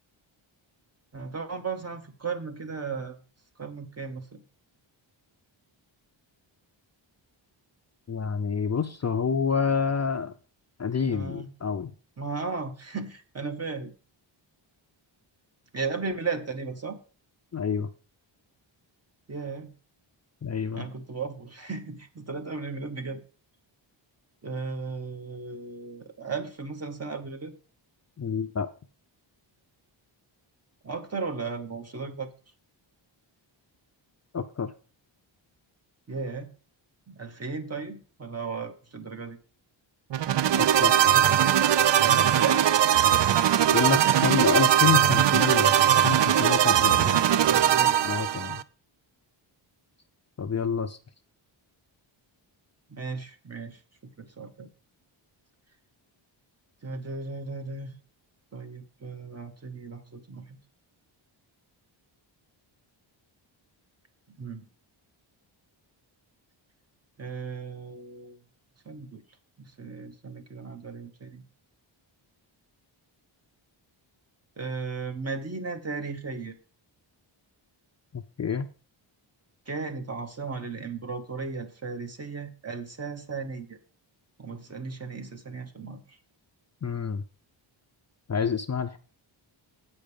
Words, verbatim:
آه، طبعا بقى مثلا في القرن كده، في القرن الكام مثلا؟ يعني بص هو قديم آه، أوي. ما اه انا فاهم. يعني قبل الميلاد تقريبا، صح؟ أيوه. ياه. انا أيوه. كنت بأفور بس طلعت قبل الميلاد بجد. آه... ألف مثلا سنة قبل الميلاد. لا. أكتر ولا أقل؟ ما هو مش لدرجة أكتر. أكتر. ياه. ألفين طيب، ولا هو مش للدرجة دي؟ أكتر كمان. بقول لك قبل ألفين وخمسمية، خمسمية وخمسين مثلا. طب يلا اسأل. ماشي ماشي، شوف لك سؤال كده. دا دا دا دا دا. طيب آه، أعطيني لحظة واحدة. مم. آه... استنى دول، بس استنى كده نعدي عليهم تاني. آه... مدينة تاريخية أوكي. كانت عاصمة للإمبراطورية الفارسية الساسانية. وما تسألنيش يعني إيه ساسانية عشان ما أعرفش. مم. عايز اسمها لي.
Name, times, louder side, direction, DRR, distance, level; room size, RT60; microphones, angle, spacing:
voice 1, 1.1-3.2 3.6-4.4 11.1-11.5 12.2-13.9 15.7-17.0 19.3-19.7 20.7-23.2 24.4-27.5 30.8-32.3 36.1-36.5 37.1-39.4 42.0-42.8 47.0-48.0 52.9-53.8 54.2-54.7 56.8-58.0 58.5-60.6 64.4-64.7 67.2-68.4 68.8-69.2 69.6-71.4 74.6-76.6 79.7-83.8 84.4-86.2, right 4 dB, 30° right, 7 dB, 1.1 m, -35 dB
voice 2, 8.1-10.3 10.8-11.9 17.5-17.9 20.4-20.9 28.2-28.7 34.3-34.7 40.5-40.9 43.7-45.7 46.0-47.2 48.0-48.6 50.4-51.0 78.1-78.7 86.8-87.2 88.3-89.0, left 6 dB, 35° left, 7 dB, 0.5 m, -28 dB
sound 1, 40.1-48.6, right 10 dB, 60° right, 0.5 m, -21 dB
8.5 x 5.1 x 6.8 m, 0.37 s
wide cardioid pair, 155°, 48 cm